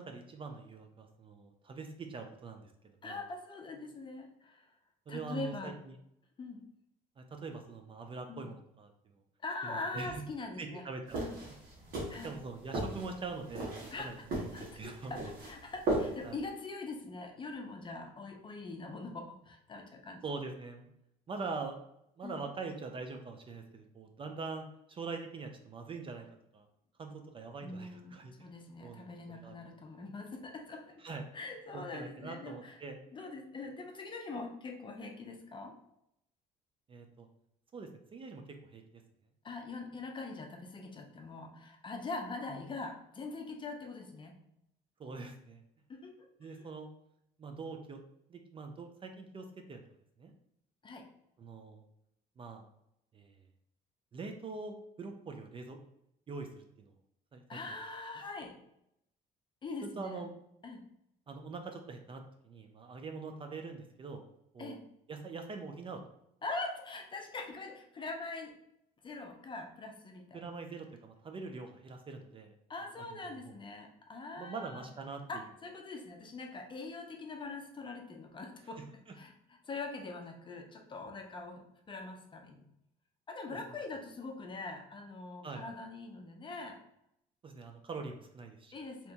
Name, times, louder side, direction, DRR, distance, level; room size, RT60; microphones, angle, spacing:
voice 1, 0.0-3.2 5.1-5.9 7.2-8.9 9.6-10.2 10.6-11.5 12.2-15.1 16.2-16.4 20.2-20.9 21.3-21.8 22.2-26.3 26.5-26.7 27.0-28.5 28.8-29.6 31.0-31.2 31.7-33.0 36.9-37.3 37.7-38.4 38.7-38.8 45.0-45.6 46.4-46.9 47.4-48.0 48.3-49.9 50.2-50.3 51.4-51.8 52.4-52.7 53.1-53.4 54.1-55.8 56.3-56.9 57.3-57.6 59.8-60.3 61.3-64.2 64.5-64.7 65.1-66.0 70.3-72.5 73.0-73.1 73.4-73.5 74.4-75.4 83.5-83.6 85.4-85.7 87.4-88.7, right 4 dB, 30° right, 4 dB, 0.4 m, -43 dB
voice 2, 3.0-4.7 5.1-5.8 6.4-6.6 8.3-8.5 9.4-10.9 11.2-11.4 12.1-12.4 13.9-14.2 14.5-20.2 22.2-22.4 27.6-32.8 33.1-35.8 39.4-44.4 45.9-46.7 50.8-51.1 57.5-58.6 59.6-60.3 60.6-60.9 64.6-64.8 66.4-68.6 69.0-70.4 72.7-74.9 75.3-82.6 83.3-86.8 88.7-89.1, left 3 dB, 30° left, 3 dB, 0.6 m, -43 dB
sound 1, 11.1-16.5, right 2 dB, 60° right, 1.4 m, -37 dB
2.9 x 2.5 x 3.4 m, 0.77 s
cardioid pair, 110°, 17 cm